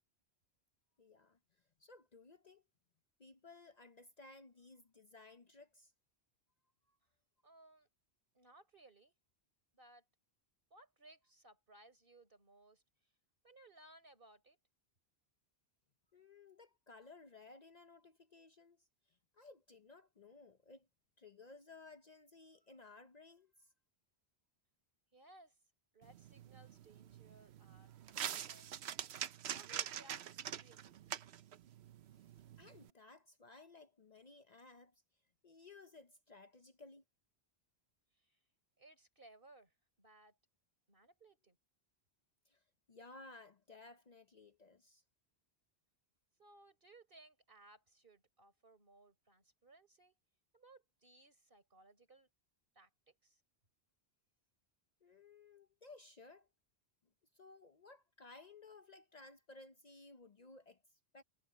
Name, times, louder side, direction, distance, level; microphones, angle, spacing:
voice 1, 1.0-2.6 3.2-5.9 6.9-7.0 16.1-20.9 21.2-23.7 32.2-35.0 35.4-37.0 42.5-45.0 55.0-56.5 57.3-61.2, left 3 dB, 45° left, 0.8 m, -59 dB
voice 2, 7.4-7.9 8.3-9.1 9.7-10.0 10.7-12.8 13.4-14.6 25.1-25.6 25.9-28.9 29.5-31.1 38.2-38.4 38.8-40.4 40.9-41.6 46.4-50.1 50.5-52.3 52.7-53.4, right 2 dB, 55° right, 4.7 m, -63 dB
Cash Raining Down, 26.0-32.9, right 10 dB, 80° right, 1.0 m, -45 dB
omnidirectional pair, 1.1 m